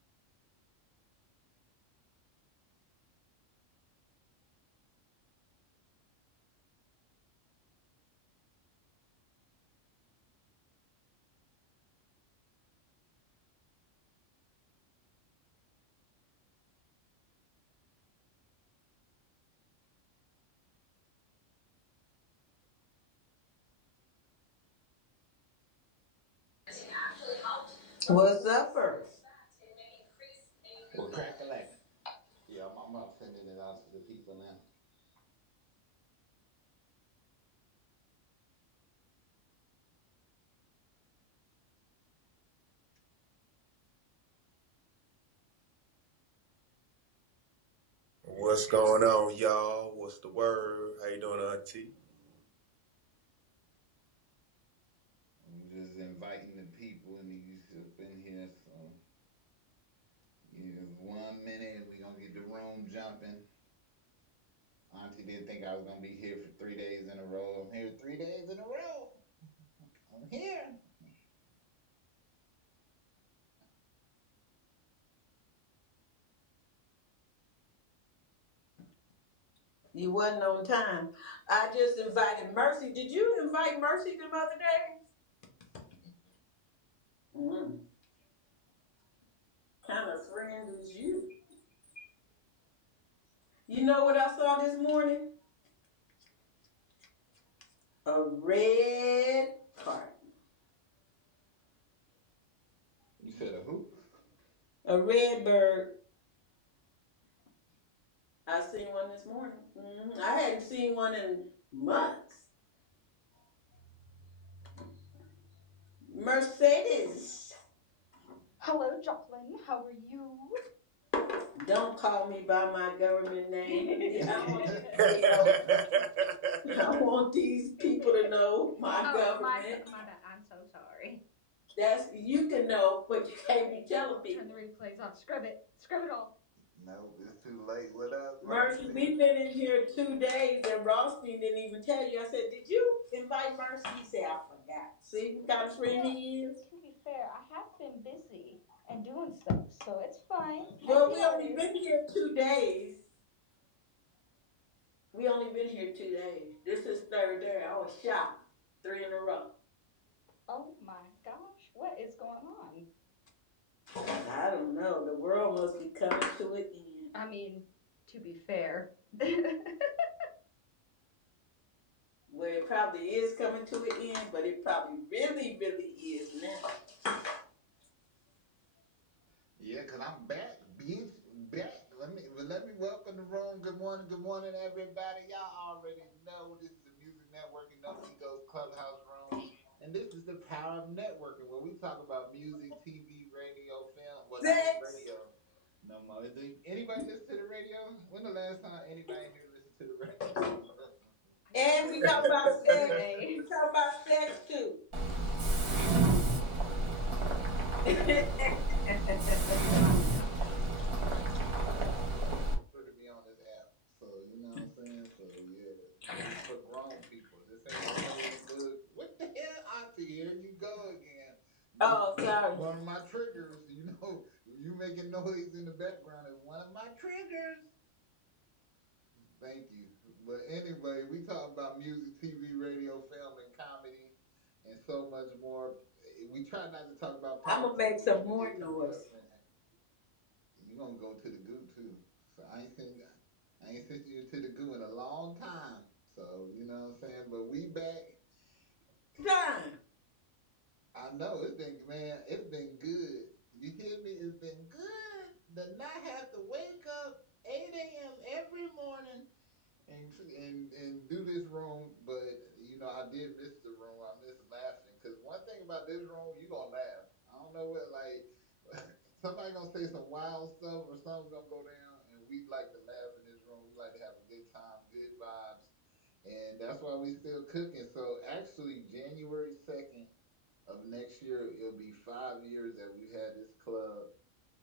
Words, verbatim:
What's up, first? Well, crack a lack. Yeah, I'm, I'm about sending it out to the people now. What's going on, y'all? What's the word? How you doing, Auntie? I'm just inviting the people and these up in here. So, yeah, one minute we gonna get the room jumping. Auntie didn't think I was gonna be here for three days in a row. I'm here three days in a row. I'm here. You wasn't on time. I just invited Mercy. Did you invite Mercy them other days? Mm. Kind of friend is you? You know what I saw this morning? A red cart. You said a who? A red bird. I seen one this morning. Mm-hmm. I hadn't seen one in months. Mercedes. Hello, Jocelyn. How are you? Don't call me by my government name. I, want, you know, I want these people to know my oh, government. My, my, I'm so sorry. That's you can know, but you can't be telling people. Turn the replays off. Scrub it. Scrub it all. No, it's too late. What up? Mercy, we've been in here two days and Rothstein didn't even tell you. I said, did you invite Mercy? He said, I forgot. See what kind of friend he is? To be fair, I have been busy and doing stuff, so it's fine. Well, we only been here two days. We only been here two days. This is third day. I was shocked. Three in a row. Oh my gosh, what is going on? I don't know. The world must be coming to an end. I mean, to be fair. Well, it probably is coming to an end, but it probably really, really is now. Yeah, because I'm back, bitch, back. Let me, let me welcome the room. Good morning, good morning, everybody. Y'all already know this is the Music Network and No Egos Clubhouse room. And this is the power of networking, where we talk about music, T V, radio, film. Well, not radio. No more. Anybody listen to the radio? When the last time anybody here listened to the radio? And we talk about sex. We talk about sex too. For to be on this app, so you know what I'm saying. So yeah, this is for grown people. This ain't good. What the hell, Auntie? Here you go again. Oh, sorry. One of my triggers, you know, you making noise in the background is one of my triggers. Thank you. But anyway, we talk about music, T V, radio, film, and comedy, and so much more. We try not to talk about politics. I'm going to make some more noise. You're going to go to the goo, too. So I ain't sent, I ain't sent you to the goo in a long time. So, you know what I'm saying? But we back. Time. I know. It's been, man, it's been good. You hear me? It's been good to not have to wake up eight a.m. every morning and, and and do this room. But, you know, I did miss the room. I miss laughing. Because one thing about this room, you're going to laugh. I don't know what, like, somebody going to say some wild stuff or something's going to go down. And we like to laugh in this room. We like to have a good time, good vibes. And that's why we still cooking. So, actually, January second of next year, it'll be five years that we've had this club.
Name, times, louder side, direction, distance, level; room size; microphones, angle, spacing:
voice 1, 26.7-29.4 29.6-30.4 30.6-30.8 32.1-32.2 79.9-85.0 87.3-87.8 89.8-91.3 92.0-92.1 93.7-95.3 98.1-100.1 104.8-105.9 108.5-111.5 111.7-112.2 114.8-114.9 116.1-117.6 121.1-123.8 124.1-124.6 125.1-125.5 126.6-129.8 131.8-134.4 138.4-146.6 150.8-152.9 155.1-158.4 158.8-159.5 163.9-167.1 172.3-177.4 187.9-188.1 189.3-189.5 194.4-194.8 197.0-197.1 200.2-200.8 201.5-202.9 203.5-204.8 205.8-205.9 207.8-208.5 208.9-210.1 211.1-211.4 214.5-214.6 216.0-216.5 217.7-218.3 221.8-222.6 237.4-238.9 249.2-249.7, left 4 dB, 60° left, 0.6 m, -31 dB
voice 2, 30.7-31.8 32.5-34.7 55.4-59.0 60.5-63.4 64.9-69.1 69.4-69.5 70.1-71.2 103.2-104.5 124.2-126.0 136.7-139.0 179.6-189.4 189.8-195.3 195.8-200.2 200.8-200.9 212.7-213.7 214.0-221.9 222.5-227.6 229.2-234.1 234.6-237.9 238.3-239.4 240.6-242.0 242.3-243.2 243.6-248.7 249.1-249.2 250.9-257.2 257.4-259.2 259.9-268.9 269.2-275.7 276.2-280.1 280.7-284.1, right 3 dB, 70° right, 0.3 m, -44 dB
voice 3, 48.3-51.9 125.0-127.0 201.8-203.0, right 6 dB, 90° right, 1.0 m, -29 dB
voice 4, 118.6-120.6 123.6-125.4 127.8-128.1 129.0-131.2 134.3-135.5 135.9-136.3 145.9-146.1 146.8-148.6 148.9-151.6 160.5-162.8 167.1-167.6 168.1-168.8 169.1-170.3 201.7-203.4 209.4-210.5, left 5 dB, 85° left, 1.0 m, -38 dB
Mechanisms, 204.9-212.5, right 2 dB, 55° right, 0.9 m, -30 dB
2.4 x 2.1 x 3.0 m
omnidirectional pair, 1.3 m